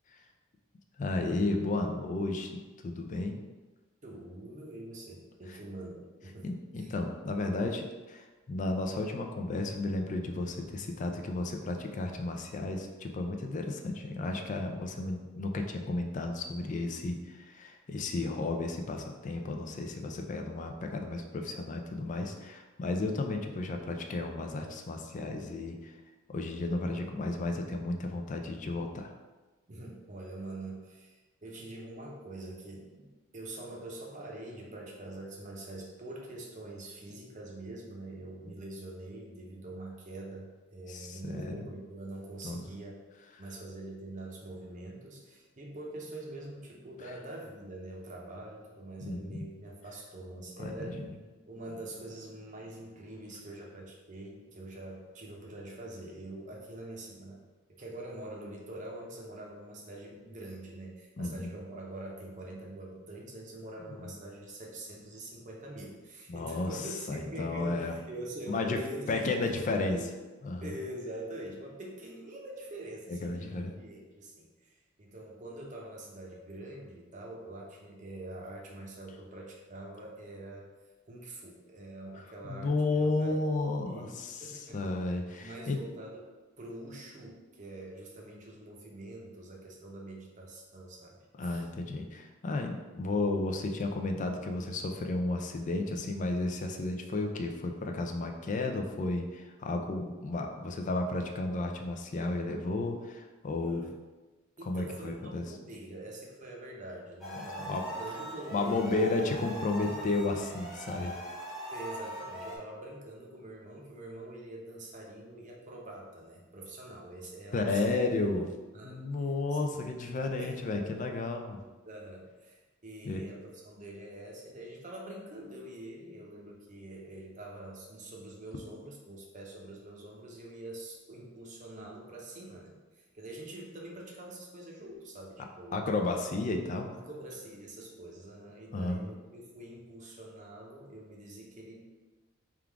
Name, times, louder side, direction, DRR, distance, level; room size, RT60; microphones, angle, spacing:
voice 1, 1.0-3.4 5.5-5.6 6.4-26.0 26.3-29.1 40.9-41.7 42.4-42.6 49.0-49.4 50.6-51.1 61.2-61.5 64.0-64.1 66.3-66.8 67.1-68.0 68.5-68.8 69.1-70.0 70.4-70.7 73.1-73.7 82.4-84.4 84.7-85.8 91.4-103.8 104.6-105.4 107.6-107.8 108.5-111.2 117.5-118.5 118.8-121.6 123.0-123.2 135.7-137.0 138.7-139.1, left 2 dB, 35° left, 3 dB, 0.4 m, -33 dB
voice 2, 4.0-6.5 6.8-6.9 29.7-42.9 43.4-51.1 51.3-57.4 57.7-70.1 70.6-80.7 81.1-83.4 83.9-84.8 85.4-86.3 86.6-91.7 103.6-103.9 104.6-109.1 109.8-110.1 111.7-118.3 118.7-119.0 119.5-119.9 120.4-120.6 121.9-135.8 137.0-141.8, right 1 dB, 35° right, -1 dB, 0.7 m, -45 dB
sound 1, 107.2-112.6, equal, ahead, 0.7 m, -41 dB
3.6 x 2.4 x 4.5 m, 1.2 s
head